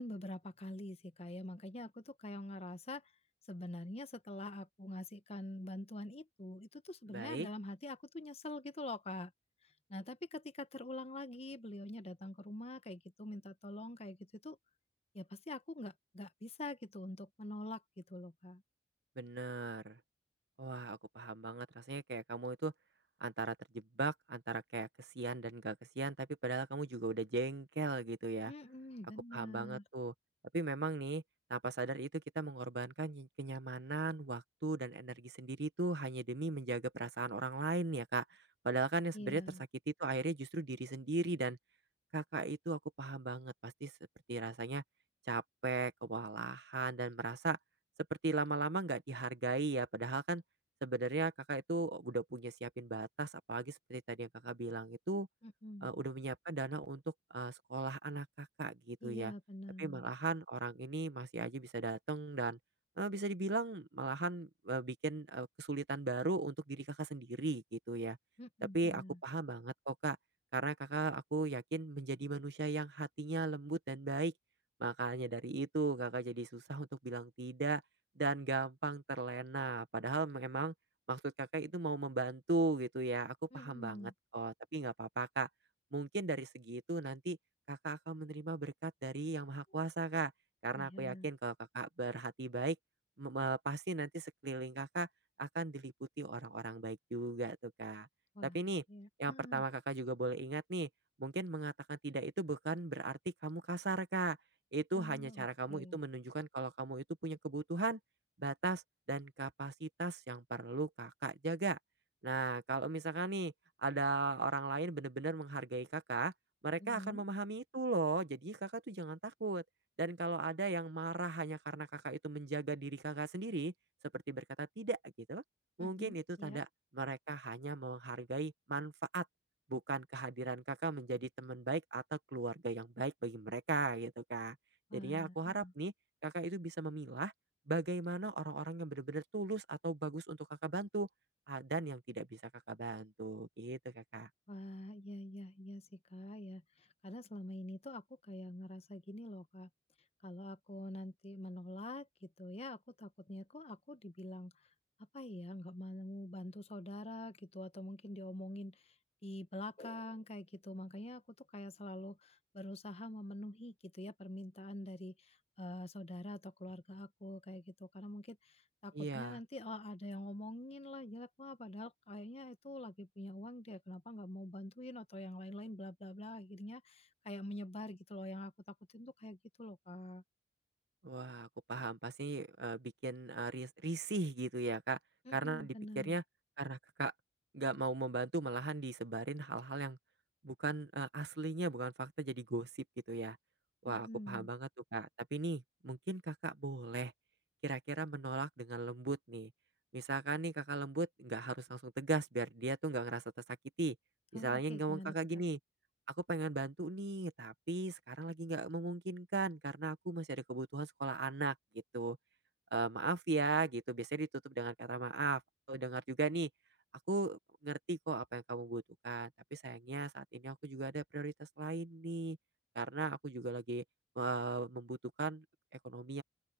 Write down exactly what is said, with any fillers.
Beberapa kali sih, Kak, ya. Makanya aku tuh kayak ngerasa sebenarnya setelah aku ngasihkan bantuan itu, itu tuh sebenarnya Baik, dalam hati aku tuh nyesel gitu loh, Kak. Nah, tapi ketika terulang lagi beliaunya datang ke rumah kayak gitu, minta tolong kayak gitu itu, ya pasti aku nggak nggak bisa gitu untuk menolak gitu loh, Kak. bener. Wah, aku paham banget rasanya kayak kamu itu antara terjebak, antara kayak kesian dan gak kesian, tapi padahal kamu juga udah jengkel gitu ya. Mhm, Aku paham banget bener. tuh. Tapi memang nih, tanpa sadar itu kita mengorbankan ny- kenyamanan, waktu, dan energi sendiri tuh hanya demi menjaga perasaan orang lain ya, Kak. Padahal kan yang sebenarnya Iya, tersakiti itu akhirnya justru diri sendiri dan Kakak itu aku paham banget, pasti seperti rasanya capek, kewalahan, dan merasa seperti lama-lama nggak dihargai ya. Padahal kan sebenarnya Kakak itu udah punya siapin batas, apalagi seperti tadi yang Kakak bilang itu, mhm. eee, udah menyiapkan dana untuk, eee, sekolah anak Kakak gitu ya. Iya, Tapi bener. malahan orang ini masih aja bisa datang dan, eee, bisa dibilang malahan, eee, bikin, eee, kesulitan baru untuk diri Kakak sendiri gitu ya. Mhm, Tapi aku bener. paham banget kok, Kak. Karena Kakak aku yakin menjadi manusia yang hatinya lembut dan baik. Makanya dari itu Kakak jadi susah untuk bilang tidak dan gampang terlena. Padahal memang maksud Kakak itu mau membantu gitu ya. Aku paham banget Mhm. kok, tapi nggak apa-apa, Kak. Mungkin dari segi itu nanti Kakak akan menerima berkat dari Yang Maha Kuasa, Kak. Karena aku Iya. yakin kalau Kakak berhati baik, me- me- pasti nanti sekeliling Kakak akan diliputi orang-orang baik juga tuh, Kak. Wah, Tapi nih, iya. yang Heeh. pertama Kakak juga boleh ingat nih, mungkin mengatakan tidak itu bukan berarti kamu kasar, Kak. Itu hanya Oh, cara kamu itu oke. menunjukkan kalau kamu itu punya kebutuhan, batas, dan kapasitas yang perlu Kakak jaga. Nah, kalau misalkan nih ada orang lain benar-benar menghargai Kakak, mereka akan Mhm. memahami itu loh. Jadi Kakak tuh jangan takut. Dan kalau ada yang marah hanya karena Kakak itu menjaga diri Kakak sendiri, seperti berkata tidak gitu, mungkin Mhm. itu Iya. tanda mereka hanya menghargai manfaat, bukan kehadiran Kakak menjadi teman baik atau keluarga yang baik bagi mereka gitu, Kak. Jadinya Wah, aku harap heeh. nih Kakak itu bisa memilah bagaimana orang-orang yang benar-benar tulus atau bagus untuk Kakak bantu, ah, dan yang tidak bisa Kakak bantu, gitu Kakak. Wah, iya iya iya sih, Kak, ya. Karena selama ini tuh aku kayak ngerasa gini loh, Kak, kalau aku nanti menolak gitu ya, aku takutnya kok aku dibilang, apa ya, nggak mau bantu saudara gitu, atau mungkin diomongin di belakang kayak gitu. Makanya aku tuh kayak selalu berusaha memenuhi gitu ya permintaan dari, eee, saudara atau keluarga aku kayak gitu. Karena mungkin takutnya Iya, nanti, eee, ada yang ngomongin lah jelek, "Wah, padahal kayaknya itu lagi punya uang deh, kenapa nggak mau bantuin?" Atau yang lain-lain bla bla bla, akhirnya kayak menyebar gitu loh, yang aku takutin tuh kayak gitu loh, Kak. wah aku paham pasti, eee, bikin, eee, ris risih gitu ya Kak, karena Mhm, bener. dipikirnya karena Kakak nggak mau membantu malahan disebarin hal-hal yang bukan, eee, aslinya, bukan fakta jadi gosip gitu ya. Wah aku paham Mhm. banget tuh Kak, tapi nih mungkin Kakak boleh kira-kira menolak dengan lembut nih. Misalkan nih Kakak lembut nggak harus langsung tegas biar dia tuh nggak ngerasa tersakiti. Oh, Misalnya oke, ngomong gimana tuh, Kakak Kak? gini, "Aku pengen bantu nih, tapi sekarang lagi nggak memungkinkan karena aku masih ada kebutuhan sekolah anak," gitu. Eee, "Maaf ya," gitu, biasanya ditutup dengan kata maaf. Atau dengar juga nih, "Aku ngerti kok apa yang kamu butuhkan, tapi sayangnya saat ini aku juga ada prioritas lain nih, karena aku juga lagi, eee, membutuhkan ekonomi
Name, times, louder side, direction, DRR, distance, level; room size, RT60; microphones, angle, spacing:
voice 1, 0.0-3.1 3.5-9.3 9.6-14.6 15.1-18.6 28.5-29.8 39.1-39.6 55.4-55.9 59.0-60.1 68.4-69.2 83.5-84.1 90.7-91.3 98.3-99.6 104.9-106.0 116.8-117.2 125.8-126.6 134.9-135.7 144.5-149.7 150.2-154.7 155.1-158.9 159.2-180.2 185.2-186.2 193.8-194.5 204.3-205.4, left 1 dB, 35° left, 1.0 m, -46 dB
voice 2, 7.1-7.5 19.2-20.0 20.6-22.7 23.2-24.9 25.1-28.5 29.3-30.1 30.5-31.2 31.5-38.2 38.6-39.4 40.0-41.6 42.1-43.9 44.3-44.8 45.3-47.6 48.2-50.4 50.8-55.3 55.8-57.0 57.3-59.3 59.8-62.6 63.0-68.2 68.7-70.2 70.5-74.3 74.8-77.8 78.2-80.7 81.1-85.5 85.9-87.4 87.7-90.3 90.6-92.8 93.2-95.1 95.4-98.1 98.4-98.8 99.2-100.9 101.2-104.4 104.7-108.0 108.4-108.8 109.1-111.8 112.2-113.5 113.8-116.3 116.6-119.6 120.0-123.7 124.1-125.4 125.8-126.7 126.9-129.3 129.7-134.5 134.9-135.9 136.2-137.3 137.7-141.1 141.5-142.4 142.7-144.3 168.9-169.4 181.0-185.0 185.3-185.7 186.0-186.2 186.6-187.1 187.5-190.0 190.4-192.7 193.1-193.4 193.8-197.1 197.6-199.5 199.9-203.2 203.8-203.9 204.3-205.6 206.1-211.5 211.9-212.2 212.7-215.4 215.7-216.5 217.1-222.4 222.7-223.8 224.2-225.4 225.8-226.2, right 3 dB, 70° right, 1.1 m, -38 dB
open air
head